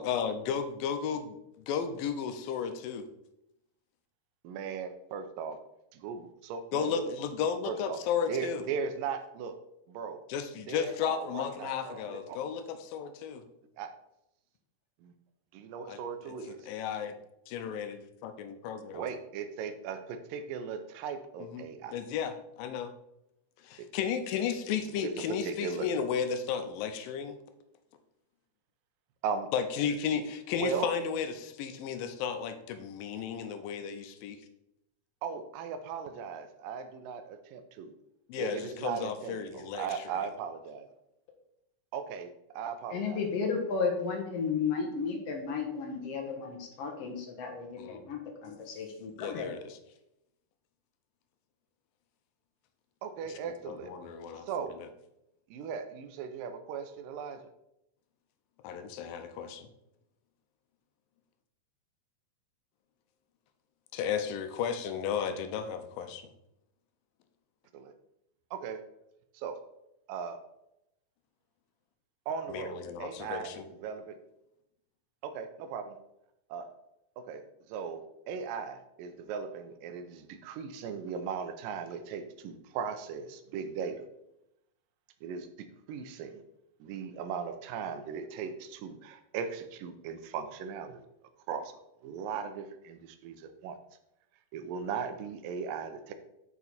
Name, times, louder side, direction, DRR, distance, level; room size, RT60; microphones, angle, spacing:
voice 1, 0.0-1.2 1.7-3.1 6.7-8.6 10.3-13.4 15.9-16.0 16.3-17.1 17.5-19.0 21.4-22.9 23.6-27.4 29.5-34.4 38.3-40.3 47.8-48.1 49.2-49.8 53.7-54.5 54.8-54.9 58.6-59.7 63.9-66.3 72.5-73.7, left 7 dB, 85° left, 9 dB, 2.5 m, -34 dB
voice 2, 4.4-5.6 5.9-7.1 7.7-8.0 8.3-9.6 9.9-10.2 10.7-12.4 13.8-13.9 15.0-15.1 15.5-16.6 18.9-22.0 23.8-23.9 25.0-25.9 29.2-29.5 30.6-30.9 35.2-37.9 38.4-40.9 41.9-43.2 53.0-53.9 54.5-54.8 55.5-57.4 67.7-67.9 68.5-68.8 69.3-69.6 70.1-70.4 72.3-74.2 75.2-76.0 76.5-76.7 77.2-84.1 85.2-85.5 85.9-86.4 86.8-91.0 91.5-91.7 92.0-93.8 94.5-96.1, right 6 dB, 85° right, 8 dB, 2.3 m, -38 dB
voice 3, 42.9-49.5, left 5 dB, 60° left, 2 dB, 1.8 m, -33 dB
6.9 x 6.1 x 4.2 m, 0.84 s
omnidirectional pair, 4.0 m